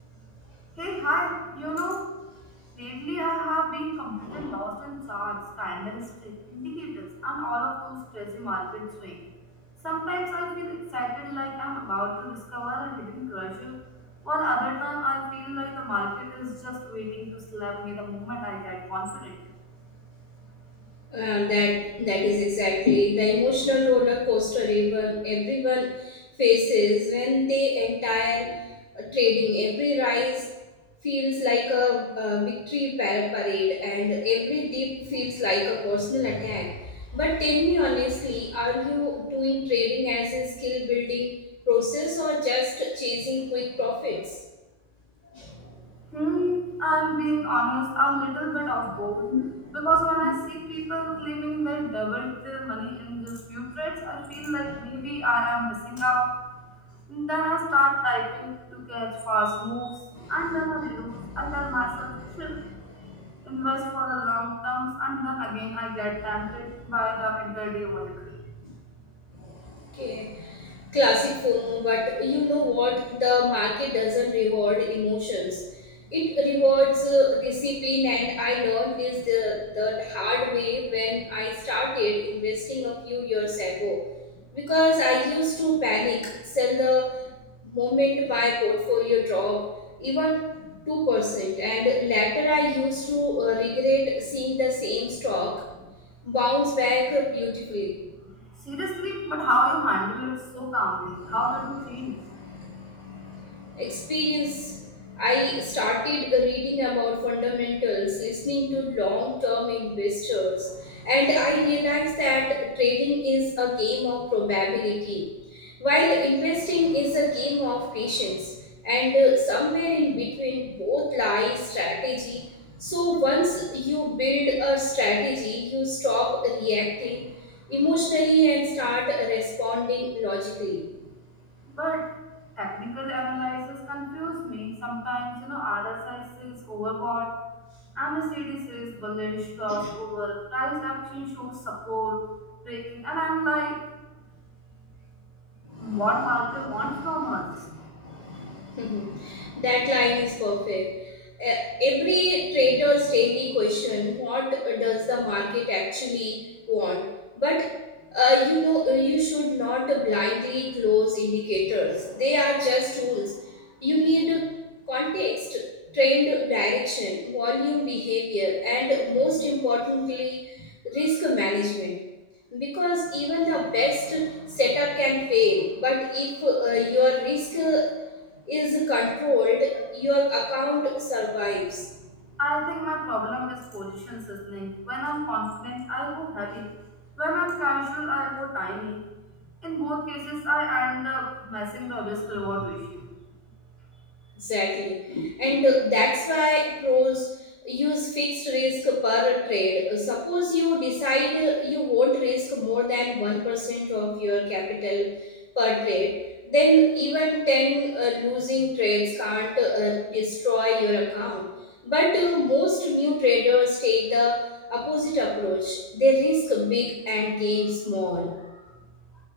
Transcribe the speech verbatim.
Hey, hi, you know, lately I have been completely lost in charts, candlestick, indicators, and all of those crazy market swing. Sometimes I feel excited like I'm about to discover a hidden treasure, while other time I feel like the market is just waiting to slap me the moment I get confident. Uh, that that is exactly the emotional roller coaster everyone, everyone faces when they entire uh, trading. Every rise feels like a, a victory pa- parade, and every dip feels like a personal attack. But tell me honestly, are you doing trading as a skill building process or just chasing quick profits? Hmm, I'm being honest, a little bit of both. Because when I see people claiming they doubled their money in just few trades, I feel like maybe I am missing out. Then I start typing to catch fast moves, and then I lose. I tell myself, chill, invest for the long terms, and then again I get tempted by the intraday volatility. Okay. Classic FOMO, but you know what? The market doesn't reward emotions. It rewards uh, discipline, and I learned this the, the hard way when I started investing a few years ago. Because I used to panic, sell the moment my portfolio dropped even two percent, and later I used to uh, regret seeing the same stock bounce back beautifully. Seriously, but how you handle it so calmly? How did you change? Experience. I started reading about fundamentals, listening to long term investors, and I realized that trading is a game of probability, while investing is a game of patience. And uh, somewhere in between both lies strategy. So once you build a strategy, you stop reacting emotionally and start responding logically. But technical analysis confuse me. Sometimes, you know, R S I says overbought, M A C D says bullish, crossover, price action shows support, breaking, and I'm like, what market wants from us? Mhm. That line is perfect. Uh, every trader's daily question, what does the market actually want? But uh, you know, uh, you should not blindly close indicators. They are just tools. You need context, trend direction, volume behavior, and most importantly, risk management, because even the best setup can fail, but if uh, your risk uh, is controlled, your account survives. I think my problem is position seasoning. When I'm confident, I go heavy. When I'm casual, I go tiny. In both cases, I end up messing the risk reward ratio. Exactly. And uh, that's why pros use fixed risk per trade. Uh, Suppose you decide uh, you won't risk more than one percent of your capital per trade, then even ten uh, losing trades can't uh, destroy your account. But uh, most new traders take the opposite approach. They risk big and gain small.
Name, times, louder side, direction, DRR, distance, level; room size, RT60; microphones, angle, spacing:
voice 1, 0.8-2.1 2.7-9.2 9.8-13.8 14.2-19.4 46.1-49.3 49.7-56.4 57.1-59.9 60.3-62.6 63.4-68.4 70.2-70.4 97.9-98.0 98.6-102.2 131.8-132.1 132.6-137.3 138.0-142.2 142.6-143.8 145.8-147.7 182.3-186.7 187.2-189.0 189.6-193.1, equal, ahead, -5 dB, 3.4 m, -29 dB
voice 2, 4.2-4.6 21.1-30.5 31.0-41.3 41.7-44.4 45.3-45.7 49.3-49.5 50.2-50.3 54.5-54.8 59.4-59.6 61.1-61.7 62.3-63.3 68.6-68.7 69.4-84.0 84.5-87.2 87.6-89.6 90.0-90.5 90.9-95.6 96.3-97.9 101.9-122.4 122.8-130.8 139.7-139.9 145.7-146.0 146.8-147.0 147.3-147.5 147.9-156.4 156.7-157.1 157.4-157.7 158.1-164.5 164.9-165.7 165.9-171.9 172.5-177.9 178.5-181.8 194.4-206.1 206.5-211.4 211.8-214.4 214.7-218.3, left 2 dB, 35° left, -2 dB, 1.2 m, -24 dB
10.5 x 6.1 x 5.7 m, 1.1 s
omnidirectional pair, 1.3 m